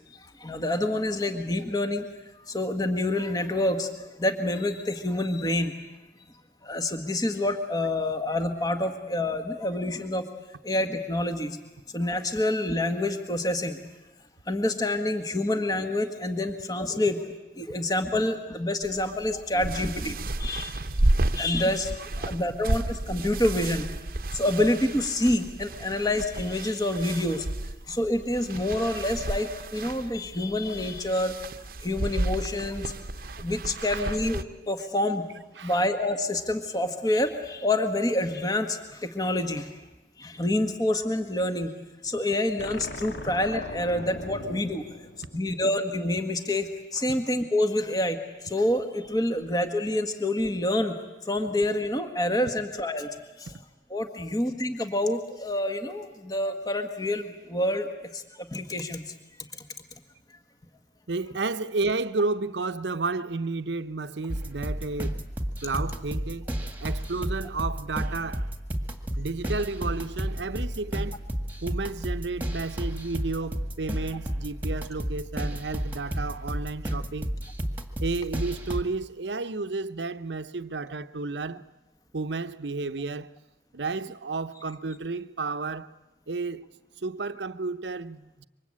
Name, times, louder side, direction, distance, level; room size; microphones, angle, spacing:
voice 1, 0.1-2.0 2.5-5.7 6.6-10.3 10.6-11.6 11.9-13.8 14.5-17.2 17.6-20.1 20.4-20.8 21.3-23.9 24.3-27.4 27.9-31.4 31.8-32.9 33.4-35.3 35.6-39.8 40.2-41.7 42.0-44.8 45.3-51.0 51.2-53.1 53.4-53.5 53.9-57.9 58.1-59.0, left 1 dB, 20° left, 1.6 m, -27 dB
voice 2, 16.4-16.7 19.0-19.1 19.5-19.7 33.2-33.4 33.8-34.1 35.6-35.9 61.1-65.2 65.6-66.5 66.8-68.5 69.1-71.2 71.6-77.3 78.0-81.6 82.1-83.4 83.7-85.9 86.3-86.6 87.0-88.4, right 3 dB, 85° right, 0.9 m, -32 dB
sound 1, 18.8-34.4, right 1 dB, 50° right, 0.9 m, -32 dB
sound 2, 42.6-45.9, left 2 dB, 75° left, 1.9 m, -40 dB
sound 3, 64.3-78.8, equal, 10° right, 1.9 m, -32 dB
27.5 x 24.5 x 8.7 m
head